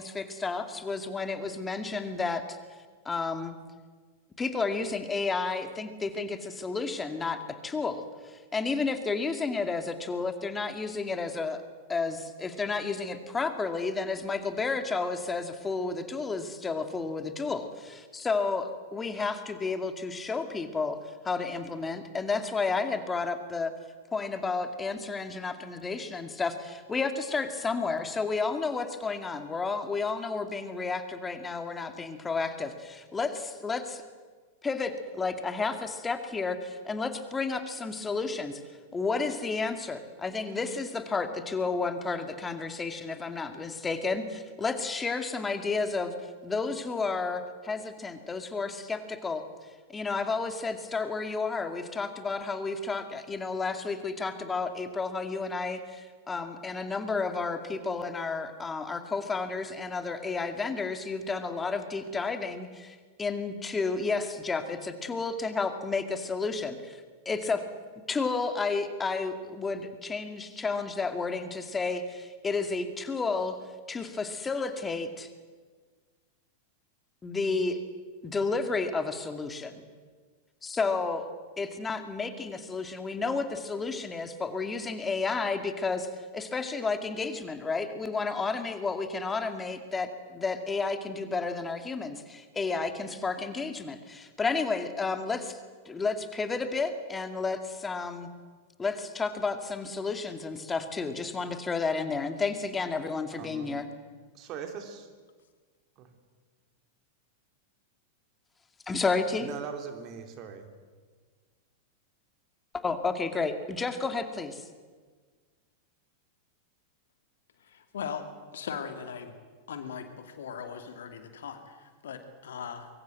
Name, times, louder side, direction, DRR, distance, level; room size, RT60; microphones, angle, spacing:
voice 1, 0.0-2.6 3.0-3.6 4.4-11.6 11.9-23.7 24.1-34.0 34.6-38.6 38.9-46.1 46.4-49.4 49.9-67.6 68.1-73.6 73.9-75.3 77.2-77.8 78.2-79.7 80.6-81.3 81.6-95.6 95.9-98.3 98.8-103.9 108.9-109.5 112.8-114.7, left 4 dB, 15° left, 8 dB, 2.4 m, -31 dB
voice 2, 103.4-103.8 104.3-105.1 106.0-106.1 109.4-110.7, right 6 dB, 40° right, 6 dB, 3.3 m, -40 dB
voice 3, 117.6-118.3 118.5-119.3 119.7-122.9, left 7 dB, 65° left, 7 dB, 2.5 m, -39 dB
24.0 x 23.5 x 7.9 m, 1.5 s
figure-of-eight pair, 90°, 0 cm